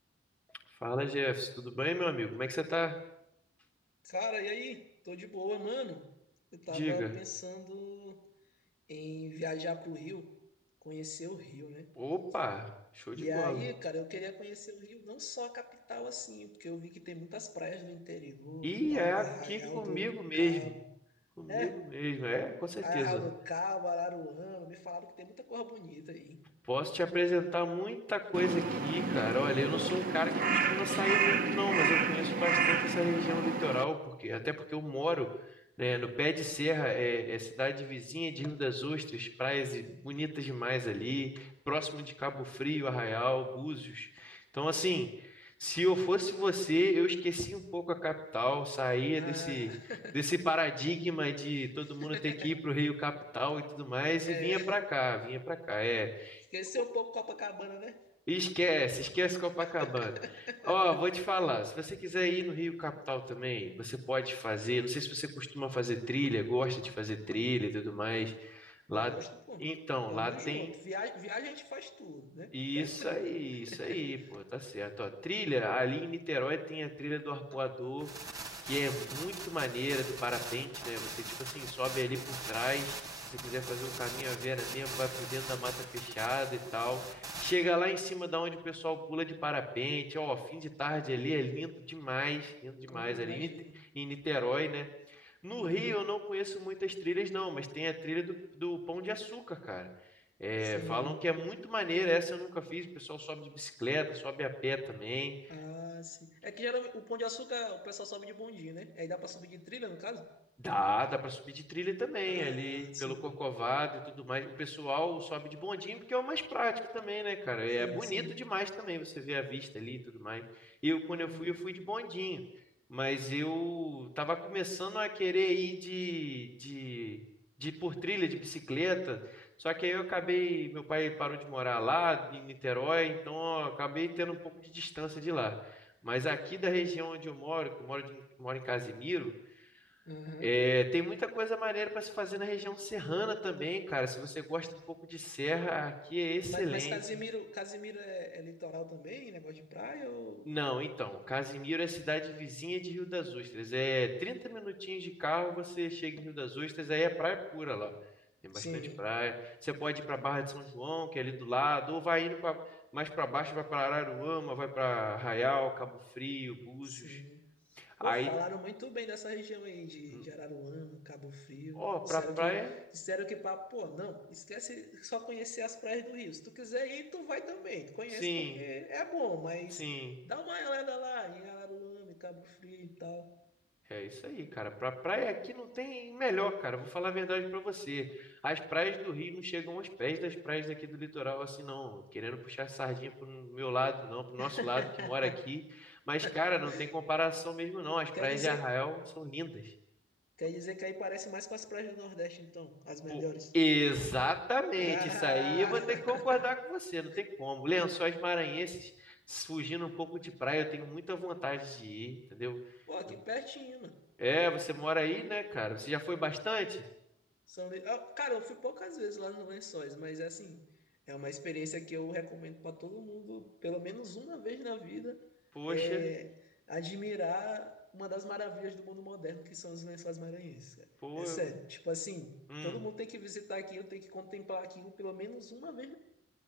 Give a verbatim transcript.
Fala, Jefferson, tudo bem, meu amigo? Como é que você tá? Cara, e aí? Tô de boa, mano. Eu tava Diga. pensando em viajar pro Rio, conhecer o Rio, né? Opa, show de E aí, bola. cara, eu queria conhecer o Rio, não só a capital assim, porque eu vi que tem muitas praias do interior, E é como aqui Arraial comigo do mesmo. Cabo. Comigo É, mesmo, é, com Arraial certeza. do Cabo, Araruama, me falaram que tem muita coisa bonita aí. Posso te apresentar muita coisa aqui, cara. Olha, eu não sou um cara que costuma sair muito, não, mas eu conheço bastante essa região litoral, porque até porque eu moro, né, no pé de serra, é, é cidade vizinha de Rio das Ostras, praias bonitas demais ali, próximo de Cabo Frio, Arraial, Búzios. Então, assim, se eu fosse você, eu esquecia um pouco a capital, saía Ah, desse, desse paradigma de todo mundo ter que ir para o Rio Capital e tudo mais e vinha para cá, vinha para cá. É, esqueceu um pouco Copacabana, né? esquece, esquece Copacabana. Ó, vou te falar, se você quiser ir no Rio Capital também, você pode fazer, não sei se você costuma fazer trilha, gosta de fazer trilha e tudo mais. Lá, Gosto, pô. então, lá Tamo junto. tem Viagem, viagem a gente faz tudo, né? isso aí, isso aí, pô, tá certo. Ó, trilha, ali em Niterói tem a trilha do Arpoador, que é muito maneira, do parapente, né? Você, tipo assim, sobe ali por trás, se você quiser fazer o caminho à Vera mesmo, vai por dentro da mata fechada e tal. Chega lá em cima da onde o pessoal pula de parapente, ó, fim de tarde ali é lindo demais, lindo demais ali em Nite- Imagino. em Niterói, né? No Rio eu Uhum. não conheço muitas trilhas não, mas tem a trilha do, do Pão de Açúcar, cara. É, falam que é Sim. muito maneira, essa eu nunca fiz, o pessoal sobe de bicicleta, sobe a pé também. Ah, sim. É que geralmente o Pão de Açúcar o pessoal sobe de bondinho, né? Aí dá pra subir de trilha, no caso? Dá, dá para subir de trilha também, Ah, ali pelo sim. Corcovado e tudo mais. O pessoal sobe de bondinho porque é o mais prático também, né, cara? É Sim, bonito sim. demais também você ver a vista ali e tudo mais. Eu, quando eu fui, eu fui de bondinho, mas eu tava começando a querer ir de, de, de ir por trilha, de bicicleta. Só que aí eu acabei, meu pai parou de morar lá em Niterói, então eu acabei tendo um pouco de distância de lá. Mas aqui da região onde eu moro, que eu moro, de- moro em Casimiro, Aham. é, tem muita coisa maneira para se fazer na região serrana também, cara. Se você gosta um pouco de serra, aqui é Mas, mas excelente. Casimiro, Casimiro é, é litoral também? Negócio de praia ou. Não, então, Casimiro é cidade vizinha de Rio das Ostras. É trinta minutinhos de carro, você chega em Rio das Ostras, aí é praia pura lá. Tem bastante Sim. praia. Você pode ir para Barra de São João, que é ali do lado, ou vai indo pra- mais para baixo, vai para Araruama, vai para Arraial, Cabo Frio, Búzios. Sim. Pô, Aí, falaram muito bem dessa região aí de, de Araruama, Cabo Frio. ó, pra Disseram que, praia. disseram que, pá, pô, não, esquece só conhecer as praias do Rio. Se tu quiser ir, tu vai também. Tu conhece porque Sim, é bom, mas sim. dá uma olhada lá em Araruama, em Cabo Frio e tal. É isso aí, cara. Pra praia aqui não tem melhor, cara. Vou falar a verdade pra você. As praias do Rio não chegam aos pés das praias daqui do litoral, assim, não. Querendo puxar sardinha pro meu lado, não, pro nosso lado que mora aqui. Mas, cara, não tem comparação mesmo, não. As Quer praias de dizer, Arraial são lindas. quer dizer que aí parece mais com as praias do Nordeste, então, as Pô, melhores. exatamente, isso aí eu vou ter que concordar com você, não tem como. Lençóis maranhenses, fugindo um pouco de praia, eu tenho muita vontade de ir, entendeu? Pô, aqui pertinho, mano. É, você mora aí, né, cara? Você já foi bastante? São, Lu- Ah, cara, eu fui poucas vezes lá nos Lençóis, mas é assim, é uma experiência que eu recomendo para todo mundo, pelo menos uma vez na vida, Poxa, é admirar uma das maravilhas do mundo moderno, que são os Lençóis Maranhenses, cara. É pô, sério, eu- tipo assim, todo mundo hum. tem que visitar aquilo, tem que contemplar aquilo pelo menos uma vez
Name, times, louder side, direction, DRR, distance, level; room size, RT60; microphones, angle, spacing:
voice 1, 0.8-3.0 6.7-7.1 12.0-12.7 12.9-13.6 18.6-20.8 21.4-23.2 26.7-35.3 35.8-49.7 50.1-56.4 58.3-60.1 60.6-69.1 69.6-70.7 72.5-78.1 78.6-83.0 83.3-93.5 93.9-99.9 100.4-105.3 110.6-122.4 122.9-127.2 127.6-139.3 140.4-147.0 150.5-157.9 158.4-162.6 162.9-167.2 167.8-168.3 170.1-170.3 171.8-172.7 178.1-178.6 179.8-180.1 183.9-199.7 203.1-203.2 203.5-212.6 214.2-216.8 225.6-226.0 231.0-231.5 232.5-232.8, left 1 dB, 5° left, 2 dB, 3.6 m, -34 dB
voice 2, 4.0-6.1 6.5-8.2 8.9-10.3 10.8-11.9 13.1-20.1 20.3-20.8 21.5-21.8 22.8-26.4 49.1-50.2 51.8-52.5 54.2-54.8 56.5-58.0 59.6-60.8 68.9-69.7 70.1-73.3 73.7-74.0 92.9-93.8 95.6-96.0 100.6-101.2 105.5-110.3 112.3-113.3 117.8-118.4 121.1-121.5 140.1-140.5 146.5-150.5 158.5-159.0 166.8-167.4 168.0-172.6 172.9-179.8 180.2-183.3 194.4-195.4 196.2-196.4 196.7-196.9 198.1-198.6 200.4-203.5 204.8-206.5 207.1-207.2 212.9-214.0 217.5-220.6 221.1-225.2 225.6-226.3 226.7-230.9 231.2-232.3 232.6-236.0, left 2 dB, 55° left, 5 dB, 3.0 m, -40 dB
Crow, 28.3-33.8, right 5 dB, 50° right, 1.5 m, -31 dB
sound 1, 78.0-87.5, right 3 dB, 20° right, 4.3 m, -43 dB
24.5 x 20.5 x 9.5 m, 0.76 s
head